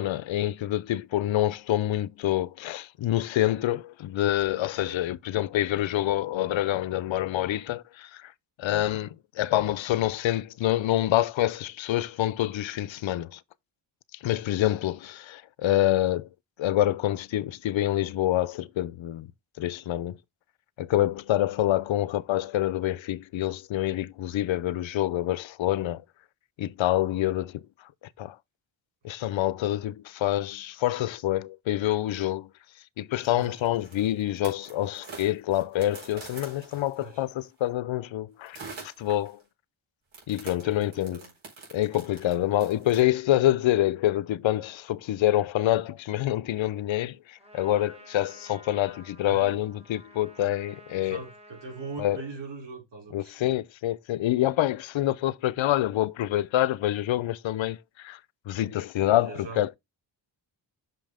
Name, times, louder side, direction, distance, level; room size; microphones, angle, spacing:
voice 1, 0.0-8.3 8.6-13.4 14.2-16.3 16.6-19.3 19.6-20.2 20.8-26.0 26.6-27.6 28.2-28.4 29.0-32.5 33.0-38.6 39.0-39.4 40.3-41.2 41.7-51.2 52.0-52.2 53.1-58.2 58.5-59.8, left 13 dB, 75° left, 0.6 m, -26 dB
sound 1, 33.2-37.3 38.5-39.4 40.1-43.0, right 4 dB, 75° right, 4.2 m, -45 dB
voice 2, 40.6-41.3 49.3-49.6 50.9-53.6 58.6-58.8 59.2-59.6, right 4 dB, 60° right, 3.5 m, -41 dB
Trumpet, 47.4-52.4, equal, 10° right, 1.6 m, -52 dB
5.9 x 5.4 x 3.6 m
wide cardioid pair, 120°, 47 cm